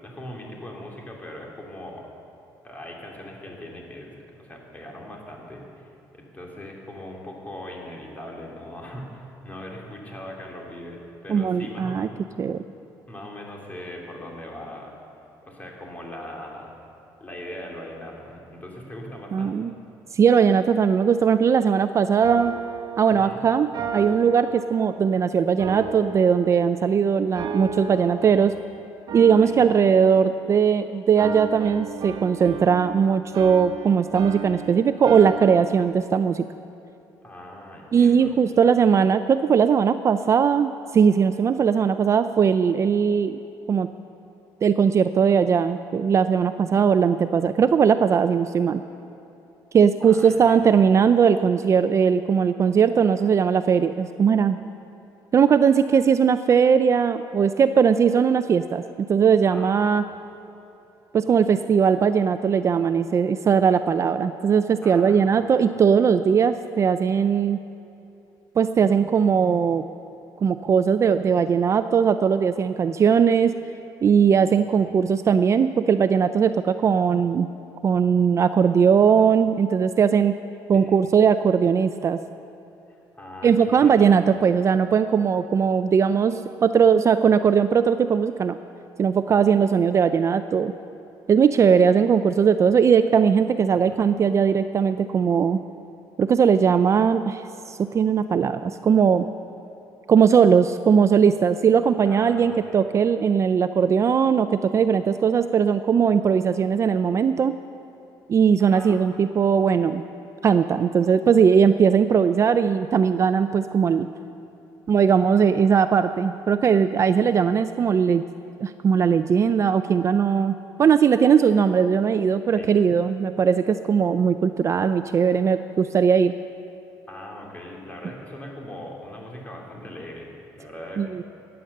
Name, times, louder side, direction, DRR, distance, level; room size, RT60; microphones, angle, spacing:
voice 1, 0.0-2.1 2.6-12.1 13.1-14.9 15.4-16.7 17.2-19.6 23.1-23.4 29.4-29.6 37.2-38.3 50.0-50.8 59.5-59.9 64.8-65.7 74.8-74.9 80.7-80.9 82.9-84.3 93.9-94.0 102.0-102.8 108.7-109.2 117.5-117.6 122.6-122.9 127.1-131.2, left 1 dB, 20° left, -1 dB, 2.8 m, -40 dB
voice 2, 11.3-12.1 12.4-12.6 19.3-19.7 20.1-22.5 23.0-28.5 29.1-36.5 37.9-43.4 43.7-43.9 44.6-48.8 49.7-54.6 55.3-60.0 61.1-67.6 68.6-69.8 70.4-73.5 74.0-77.5 77.8-80.3 80.7-82.2 83.4-88.6 89.0-90.7 91.3-95.6 96.2-99.2 100.1-107.5 108.3-110.0 110.4-114.1 114.9-118.3 118.6-126.3 131.0-131.2, right 6 dB, 35° right, 11 dB, 0.4 m, -19 dB
sound 1, 22.2-25.1 25.6-26.9 27.3-28.7 29.1-30.8 31.2-35.9, right 6 dB, 60° right, 1.1 m, -34 dB
15.5 x 9.8 x 6.7 m, 2.9 s
cardioid pair, 115°, 8 cm